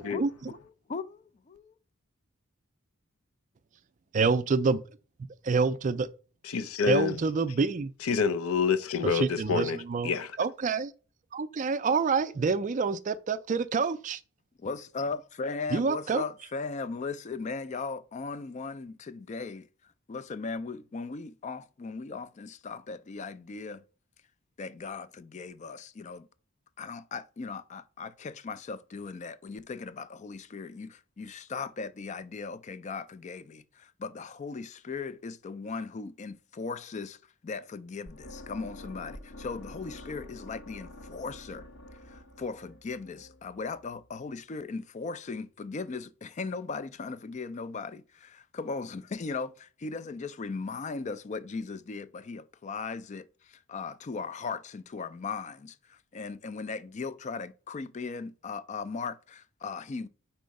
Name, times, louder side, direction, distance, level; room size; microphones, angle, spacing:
voice 1, 0.0-1.7 14.6-19.7 20.1-23.8 24.6-26.3 26.8-37.2 37.4-41.7 42.0-60.1, left 4 dB, 35° left, 0.3 m, -38 dB
voice 2, 4.1-4.8 5.4-6.1 6.9-7.9 9.0-10.1 10.4-10.9 11.3-14.2 15.7-16.2, right 4 dB, 35° right, 0.4 m, -27 dB
voice 3, 6.4-7.2 8.0-10.4, left 5 dB, 85° left, 0.5 m, -28 dB
sound 1, 38.1-44.1, left 1 dB, 50° left, 0.8 m, -47 dB
4.6 x 4.2 x 5.2 m
head